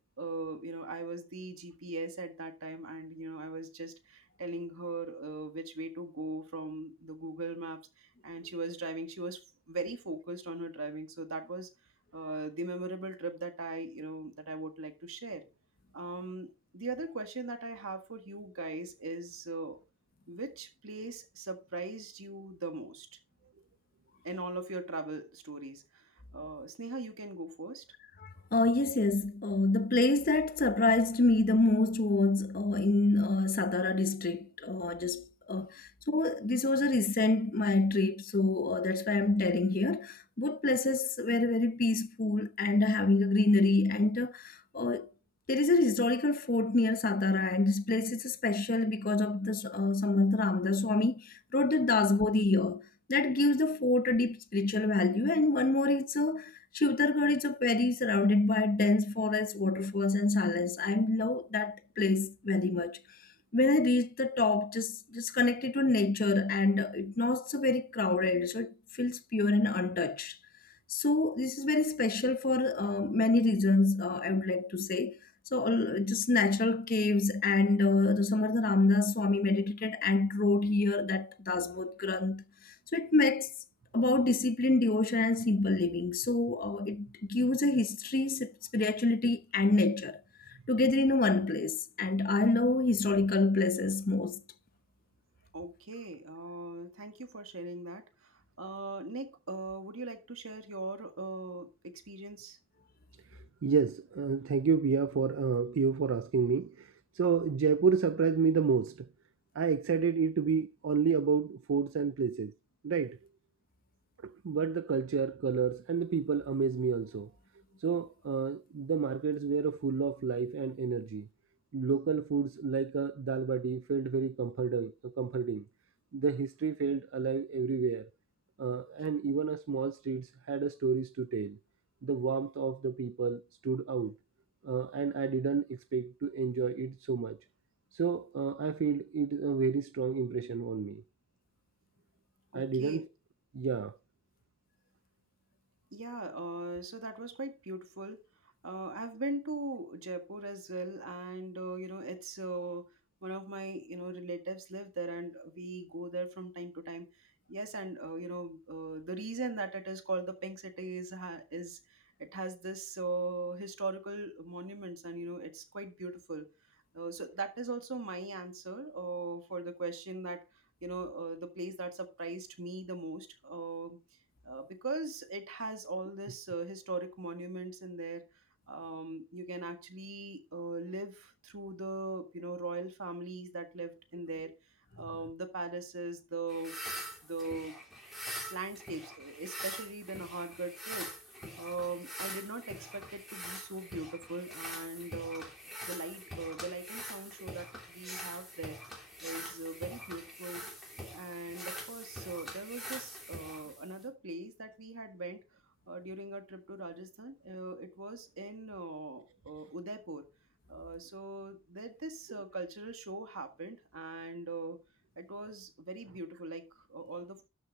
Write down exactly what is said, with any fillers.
Uh, you know, I was the G P S at that time, and you know, I was just telling her uh, which way to go from the Google Maps, and she was driving. She was f- very focused on her driving, so that was uh, the memorable trip that I, you know, that I would like to share. Um, the other question that I have for you guys is, uh, which place surprised you the most in all of your travel stories? Uh, Sneha, you can go first. Uh, yes, yes. Uh, the place that surprised me the most was uh, in uh, Satara district. Uh, just uh, so this was a recent my trip, so uh, that's why I'm telling here. Both places were very peaceful and having a greenery, and uh, uh, there is a historical fort near Satara, and this place is special because of the uh, Samartha Ramdas Swami wrote the Dasbodhi here. That gives the fort a deep spiritual value, and one more is. Uh, Shivtargarh is a very surrounded by dense forest, waterfalls, and silence. I love that place very much. When I reached the top, just just connected to nature, and it's not so very crowded, so it feels pure and untouched. So this is very special for uh, many reasons. Uh, I would like to say. So all, just natural caves, and uh, the Samartha Ramdas Swami meditated and wrote here that Dasbodh Granth. So it makes about discipline, devotion, and simple living. So uh, it gives a history, sp- spirituality, and nature together in one place. And I love historical places most. Okay, uh, thank you for sharing that. Uh, Nick, uh, would you like to share your uh, experience? Yes, uh, thank you, Pia, for uh, Pio for asking me. So Jaipur surprised me the most. I excited it to be only about forts and places, right? But the culture, colors, and the people amaze me also. So uh, the markets were full of life and energy. Local foods like uh, dal bati felt very comforting. uh, comforting. The history felt alive everywhere, uh, and even a small streets had a stories to tell. The warmth of the people stood out, uh, and I didn't expect to enjoy it so much. So uh, I feel it a very strong impression on me. I didn't, Okay, yeah. yeah, uh, so that was quite beautiful. Uh, I've been to Jaipur as well, and uh, you know, it's uh, one of my you know relatives live there, and we go there from time to time. Yes, and uh, you know, uh, the reason that it is called the Pink City is ha- is it has this uh, historical monuments, and you know, it's quite beautiful. Uh, so that is also my answer uh, for the question that you know uh, the place that surprised me the most. Uh, uh, because it has all this uh, historic monuments in there. Um, you can actually uh, live through the you know royal families that lived in there, um, the palaces, the the landscapes, especially the Nahargarh fort. um, I did not expect it to be so beautiful, and uh, the light uh, the light and sound show that we have there is uh, very beautiful. And of course, uh, there was this uh, another place that we had went uh, during our trip to Rajasthan. Uh, it was in uh, uh, Udaipur. Uh, so that this uh, cultural show happened, and uh, it was very beautiful. Like uh, all the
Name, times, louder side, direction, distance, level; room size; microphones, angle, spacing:
voice 1, 0.2-9.4 9.7-11.7 12.1-15.4 15.9-19.8 20.3-23.1 24.2-27.8 95.5-102.6 142.5-143.1 145.9-148.2 148.6-152.9 153.2-166.5 166.9-170.4 170.8-174.0 174.4-178.3 178.7-184.6 185.0-186.8 187.2-187.8 188.5-191.1 191.6-195.5 195.9-198.8 199.2-200.7 201.1-205.4 205.9-210.3 210.7-214.8 215.2-217.4, right 2 dB, 80° right, 1.8 m, -40 dB
voice 2, 28.5-45.1 45.5-63.0 63.5-70.4 70.9-75.2 75.5-82.4 82.9-83.5 83.9-90.2 90.7-94.4, left 3 dB, 40° left, 0.7 m, -27 dB
voice 3, 103.6-106.9 107.1-109.1 109.6-112.5 112.8-113.2 114.2-117.3 117.8-121.3 121.7-125.6 126.1-128.1 128.6-131.6 132.0-134.1 134.6-137.4 137.9-141.0 142.5-143.0 143.5-143.9, right 5 dB, 65° right, 0.4 m, -30 dB
sound 1, 186.5-204.1, equal, ahead, 3.3 m, -45 dB
13.0 x 6.2 x 4.2 m
head